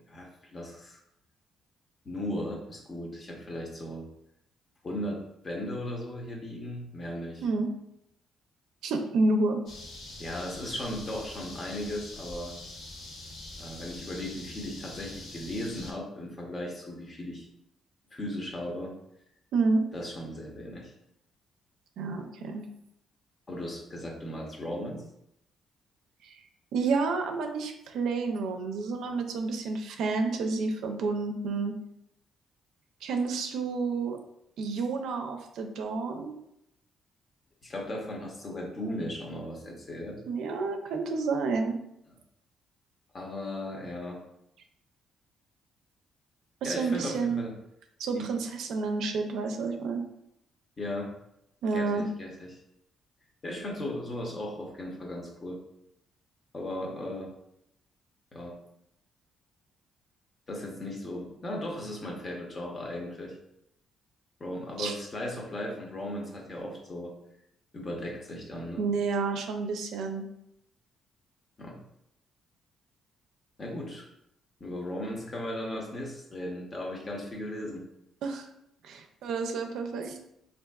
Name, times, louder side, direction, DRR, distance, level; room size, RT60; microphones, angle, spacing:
voice 1, 0.1-1.0 2.0-4.1 4.8-7.4 10.2-12.6 13.6-17.5 18.1-19.0 19.9-20.9 23.5-25.0 37.6-40.2 43.1-44.2 46.6-47.5 48.1-48.3 50.8-51.1 51.7-52.6 53.4-55.6 56.5-57.3 58.3-58.6 60.5-63.4 64.4-67.2 67.7-68.8 71.6-71.8 73.6-74.1 74.6-77.8, left 1 dB, 35° left, 0 dB, 0.7 m, -37 dB
voice 2, 8.8-9.6 19.5-19.8 22.0-22.6 26.2-26.4 26.7-31.7 33.0-34.2 34.6-36.3 40.3-41.8 46.6-47.4 48.0-50.0 51.6-52.1 64.8-64.9 68.8-70.2 78.2-78.5 78.8-80.2, right 4 dB, 80° right, 4 dB, 0.4 m, -29 dB
sound 1, 9.7-15.9, left 2 dB, 75° left, 0.8 m, -44 dB
3.5 x 2.5 x 2.3 m, 0.79 s
cardioid pair, 90°, 0 cm